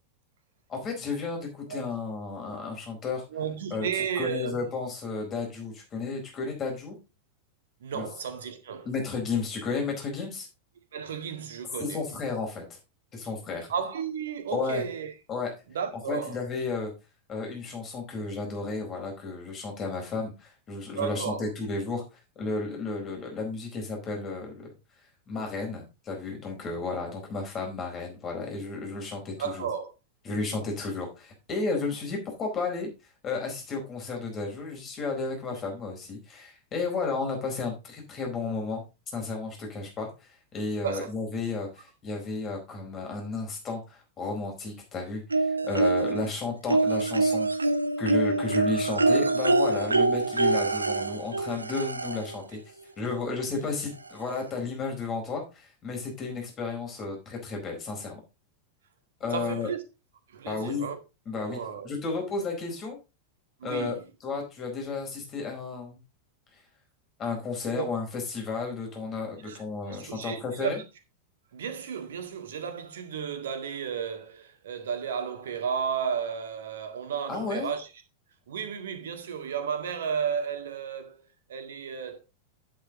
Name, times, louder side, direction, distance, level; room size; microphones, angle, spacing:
voice 1, 0.7-3.2 3.7-3.9 4.2-7.0 7.9-8.0 8.8-10.5 11.8-12.8 13.1-13.7 14.5-14.8 15.3-15.5 16.1-16.9 17.3-22.0 22.4-24.7 25.3-29.7 30.2-32.9 33.2-38.8 39.1-40.1 40.5-47.5 48.0-52.6 53.0-58.2 59.2-59.7 60.5-60.8 61.3-61.6 61.8-63.0 63.6-64.0 64.2-66.0 67.2-70.8 77.3-77.7, left 4 dB, 25° left, 4.6 m, -33 dB
voice 2, 3.3-4.6 7.8-8.9 10.9-12.2 13.7-15.1 15.7-16.4 20.9-21.5 29.4-29.9 35.4-35.6 40.8-41.1 46.2-46.3 59.3-59.8 60.3-61.0 61.4-61.9 63.6-64.1 67.7-67.8 69.4-69.6 69.9-70.8 71.5-77.9 78.5-82.2, right 7 dB, 60° right, 1.8 m, -33 dB
sound 1, 45.3-46.3 46.7-52.4 53.6-53.7 54.1-54.2, right 3 dB, 80° right, 0.7 m, -25 dB
9.2 x 8.0 x 3.8 m
figure-of-eight pair, 90°, 0 cm